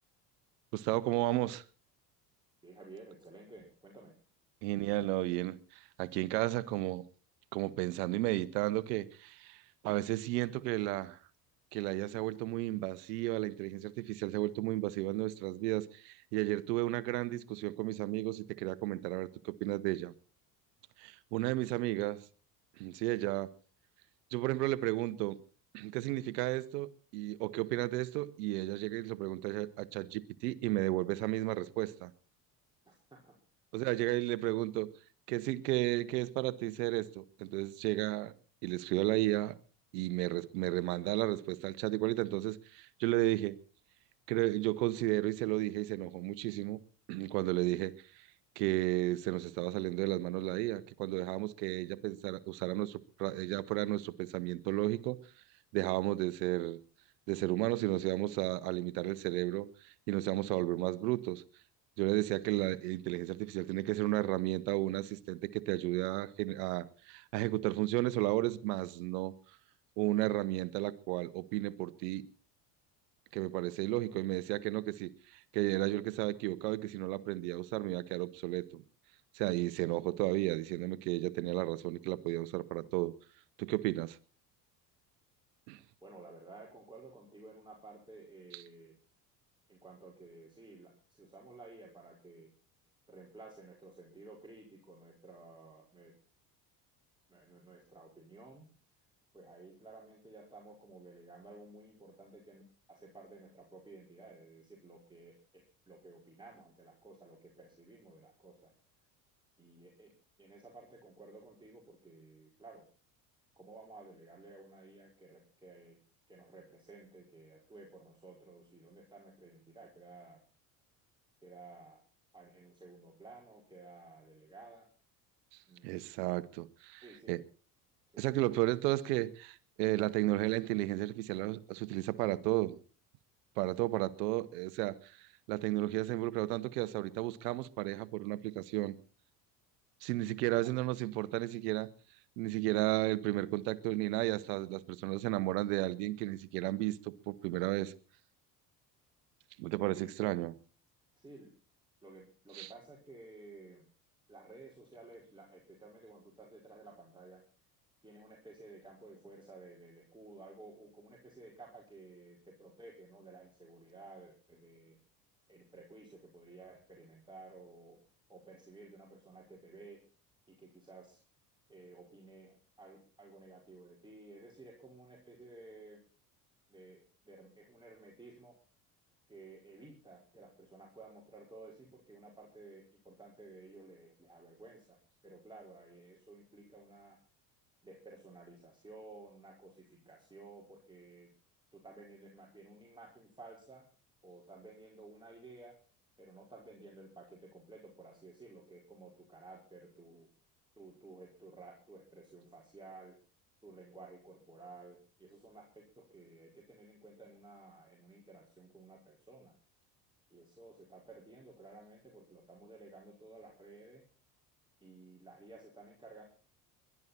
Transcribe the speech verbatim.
Gustavo, ¿cómo vamos? Bien, Javier, excelente. Cuéntame. Genial, ¿no? Bien. Aquí en casa como, como pensando y meditando que a veces siento que la, que la I A se ha vuelto muy invasiva, la inteligencia artificial se ha vuelto muy invasiva en nuestras vidas. Y ayer tuve una gran discusión con mis amigos y te quería comentar a ver tú qué opinas de ella. Una de mis amigas, sí, ella, yo por ejemplo le pregunto, ¿qué significa esto? Y, ¿o qué opinas de esto? Y ella llega y se lo pregunta a ChatGPT y me devuelve esa misma respuesta. O sea, llega y le pregunto, ¿qué, sí, qué, qué es para ti ser esto? Entonces llega y le escribo a la I A y me, res- me remanda la respuesta al chat igualita. Entonces yo le dije, creo, yo considero y se lo dije y se enojó muchísimo cuando le dije que se nos estaba saliendo de las manos la I A, que cuando dejábamos que ella pensara, usara nuestro, ella fuera nuestro pensamiento lógico, dejábamos de ser, de ser humanos y nos íbamos a, a limitar el cerebro y nos íbamos a volver más brutos. Yo les decía que la inteligencia artificial tiene que ser una herramienta o un asistente que te ayude a, gen- a- a ejecutar funciones o labores, más no una herramienta la cual opine por ti, que me parece ilógico. Y me decía que no, que sí, que era yo el que estaba equivocado y que si no la aprendía a usar me iba a quedar obsoleto. O sea, y se enojó todavía diciéndome que ella tenía la razón y que la podía usar para todo. ¿Tú qué opinas? Bueno, la verdad concuerdo contigo en una parte eh, en cuanto a que sí, la- si usamos la I A para que reemplace nuestro sentido crítico, nuestra, nue- nue- nuestra opinión, pues ahí claramente ya estamos como delegando algo muy importante que hace parte de nuestra propia identidad, es decir, lo que, eh, lo que opinamos de las cosas, lo que percibimos de las cosas. Y eh, en esa parte concuerdo contigo porque, claro, ¿cómo vamos a delegarle a una I A que, que, que nos represente, que actúe por nosotros y dónde está nuestra identidad? Queda, queda en un segundo plano, queda delegada. Mm, Exacto. sí, sí, Eh, sí, Exacto, y lo peor de todo es que eh, la tecnología y la inteligencia artificial la- se utiliza para todo. Para todo, para todo. eh, O sea, la tecnología se ha involucrado tanto que hasta ahorita buscamos pareja por una aplicación. Si ni siquiera a veces no nos importa ni siquiera, ni siquiera el primer contacto ni nada, y hasta las personas se enamoran de alguien que ni siquiera han visto por primera vez. ¿No te parece extraño? sí. Lo que, lo que pasa es que las redes sociales, la- especialmente cuando tú estás detrás de la pantalla, tienen una especie de campo de fuerza, de, de- de escudo, algo como una especie de capa que te protege, ¿no? De la inseguridad, de, de el prejuicio que podría experimentar o, o percibir de una persona que te ve y que quizás eh, opine al- algo negativo de ti. Es decir, es como una especie de, de- de- es un hermetismo que evita que las personas puedan mostrar todo de sí porque una parte de- importante de ello les, les avergüenza. Pero claro, ahí eso implica una despersonalización, una cosificación, porque tú estás vendiendo más bien una imagen falsa o estás vendiendo una idea, pero no estás vendiendo el paquete completo, por así decirlo, que es como tu carácter, tu, tu, tu, tu, tu expresión facial, tu lenguaje corporal, y esos son aspectos que hay que tener en cuenta en una, en una interacción con una persona. Y eso se está perdiendo claramente porque lo estamos delegando todo a las redes y las I A se están encargando.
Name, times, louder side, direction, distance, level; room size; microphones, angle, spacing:
voice 1, 0.7-1.6 4.6-7.0 7.5-11.2 11.7-20.1 21.0-22.2 22.8-23.5 24.3-25.4 25.7-32.1 33.7-34.9 35.3-38.3 38.6-39.6 39.9-43.6 44.3-46.8 47.1-47.9 48.6-55.2 55.7-56.8 57.3-61.4 62.0-69.3 70.0-72.3 73.3-78.8 79.3-83.2 83.6-84.2 85.7-85.8 88.5-88.6 125.8-127.4 128.2-132.8 133.6-139.0 140.0-141.9 142.4-147.9 149.6-150.6 152.5-152.7, right 18 dB, 70° right, 1.3 m, -33 dB
voice 2, 2.6-4.1 21.6-21.7 23.2-23.3 32.9-33.4 86.0-88.9 89.7-92.5 93.1-96.1 97.3-98.6 99.3-108.7 109.6-110.1 110.4-112.9 113.6-116.0 116.3-120.4 121.4-122.0 122.3-124.9 125.7-126.0 127.0-127.4 128.1-128.3 149.9-150.1 151.2-151.5 152.0-153.9 154.3-157.4 158.0-165.0 165.5-168.0 168.3-170.0 170.5-171.2 171.7-176.0 176.7-178.6 179.3-185.0 185.2-187.2 187.8-191.3 191.7-193.8 194.2-195.7 196.2-200.3 200.8-203.2 203.6-209.5 210.3-214.0 214.8-216.2, right 3 dB, 10° right, 5.3 m, -54 dB
21.5 x 12.5 x 4.3 m
hypercardioid pair, 75°, 49 cm